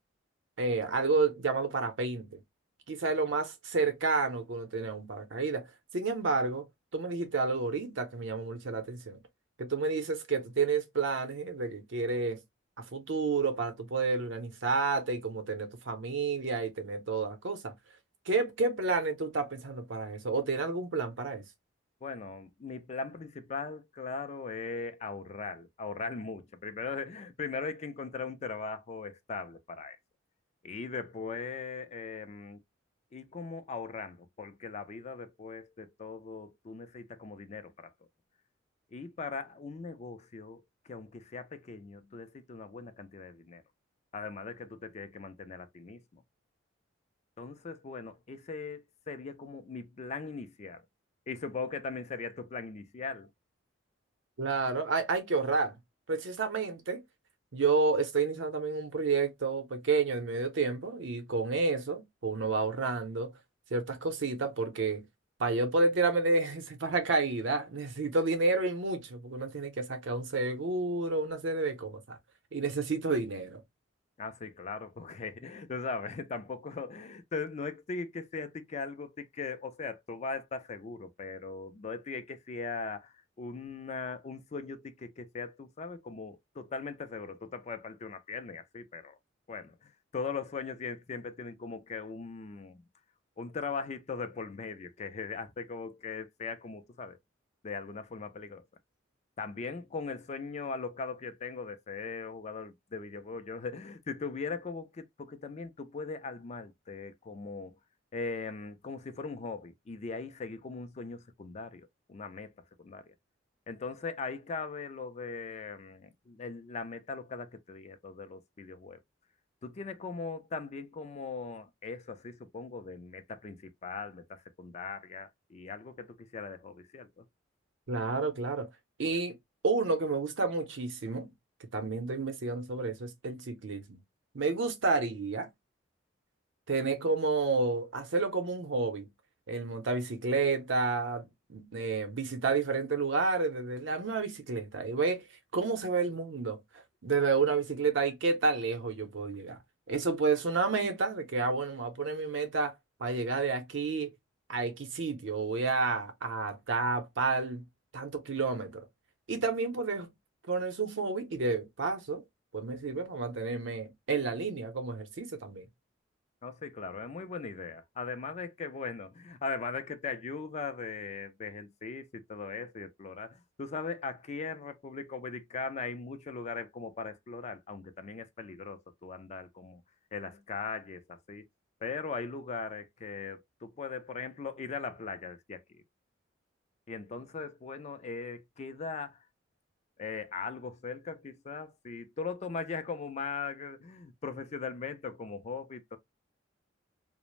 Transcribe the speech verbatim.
eh, algo llamado parapente. Quizá es lo más cercano que uno tiene a un paracaídas. Sin embargo, tú me dijiste algo ahorita que me llamó mucho la atención. Que tú me dices que tú tienes planes de que quieres a futuro para tú poder organizarte y como tener tu familia y tener todas las cosas. ¿Qué, qué planes tú estás pensando para eso? ¿O tienes algún plan para eso? Bueno, mi plan principal, claro, es ahorrar, ahorrar mucho. Primero, primero hay que encontrar un trabajo estable para eso. Y después em, ir como ahorrando, porque la vida después de todo, tú necesitas como dinero para todo. Y para un negocio que aunque sea pequeño, tú necesitas una buena cantidad de dinero. Además de que tú te tienes que mantener a ti mismo. Entonces, bueno, ese sería como mi plan inicial. Y supongo que también sería tu plan inicial. Claro, hay, hay que ahorrar. Precisamente, yo estoy iniciando también un proyecto pequeño de medio tiempo y con eso pues, uno va ahorrando ciertas cositas porque para yo poder tirarme de ese paracaídas necesito dinero y mucho porque uno tiene que sacar un seguro, una serie de cosas y necesito dinero. Ah, sí, claro, porque tú sabes, tampoco, tú- no es que que sea ti que algo, ti que, o sea, tú vas a estar seguro, pero no es ti que sea una, un sueño ti que, que sea, tú sabes, como totalmente seguro. Tú te puedes partir una pierna y así, pero bueno, todos los sueños sie- siempre tienen como que un, un trabajito de por medio que hace como que sea como, tú sabes, de alguna forma peligrosa. También con el sueño alocado que yo tengo de ser jugador de videojuegos, yo si tuviera como que, porque también tú puedes armarte como, em, como si fuera un hobby y de ahí seguir como un sueño secundario, una meta secundaria. Entonces ahí cabe lo de em, el- la meta alocada que te dije, lo de los videojuegos. Tú tienes como también como eso así, supongo, de meta principal, meta secundaria y algo que tú quisieras de hobby, ¿cierto? Claro, claro. Y uno que me gusta muchísimo, que también estoy investigando sobre eso, es el ciclismo. Me gustaría tener como, hacerlo como un hobby, el montar bicicleta, eh, visitar diferentes lugares desde la misma bicicleta y ver cómo se ve el mundo desde una bicicleta y qué tan lejos yo puedo llegar. Eso puede ser una meta, de que, ah, bueno, me voy a poner mi meta para llegar de aquí a X sitio, voy a, a tapar tantos kilómetros. Y también puede ponerse un hobby y de paso, pues me sirve para mantenerme en la línea como ejercicio también. No, sí, claro, es muy buena idea. Además de que, bueno, además de que te ayuda de, de ejercicio y todo eso y explorar. Tú sabes, aquí en República Dominicana hay muchos lugares como para explorar, aunque también es peligroso tú andar como en las calles, así. Pero hay lugares que tú puedes, por ejemplo, ir a la playa desde aquí. Y entonces, bueno, eh, queda eh, algo cerca quizás. Si tú lo tomas ya como más eh, profesionalmente o como hobby,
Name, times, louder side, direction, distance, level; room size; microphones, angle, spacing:
voice 1, 0.6-2.4 2.9-5.7 5.9-6.7 6.9-9.2 9.6-12.4 12.8-17.7 18.3-21.4 54.4-55.8 56.1-57.0 57.5-63.3 63.7-65.1 65.4-72.2 72.5-73.6 127.9-128.7 129.0-129.3 129.6-131.3 131.7-134.0 134.3-135.5 136.7-139.1 139.5-145.2 145.5-146.6 147.0-149.6 149.9-152.7 153.0-154.1 154.5-157.6 157.9-158.8 159.3-160.1 160.5-162.2 162.5-165.6, right 4 dB, 75° right, 0.6 m, -30 dB
voice 2, 22.0-30.0 30.6-32.6 33.1-37.9 38.9-43.6 44.1-46.2 47.4-50.8 51.3-53.3 74.2-89.2 89.5-92.8 93.4-97.2 97.6-98.6 99.4-107.7 108.1-112.5 112.8-113.1 113.7-119.0 119.6-127.2 166.4-179.8 180.1-181.4 181.8-185.8 186.9-189.2 190.0-196.0, left 4 dB, 35° left, 0.3 m, -39 dB
2.4 x 2.0 x 3.0 m
head